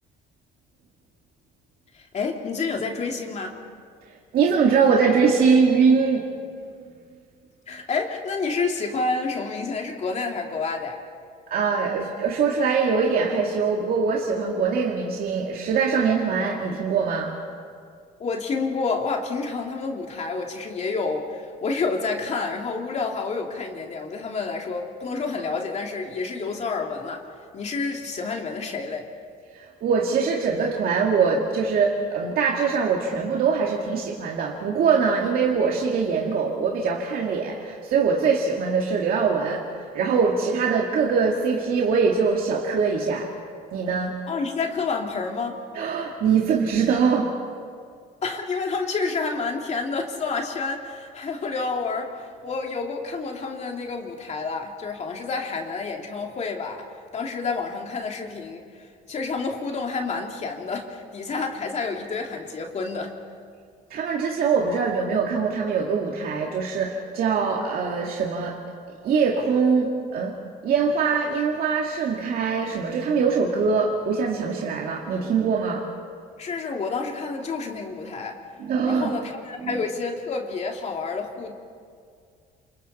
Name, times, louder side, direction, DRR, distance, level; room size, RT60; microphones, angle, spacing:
voice 1, 1.9-3.6 7.7-11.0 18.2-27.3 27.5-29.1 44.3-45.6 48.2-63.2 76.4-78.4 78.8-81.5, left 4 dB, 40° left, 1 dB, 2.8 m, -29 dB
voice 2, 4.3-6.4 11.5-17.4 29.5-39.7 39.9-43.3 43.7-44.2 45.7-47.3 63.9-68.6 69.0-70.4 70.6-75.9 78.6-79.2, right 5 dB, 60° right, -1 dB, 2.2 m, -23 dB
28.5 x 27.5 x 4.3 m, 2.2 s
cardioid pair, 110°, 17 cm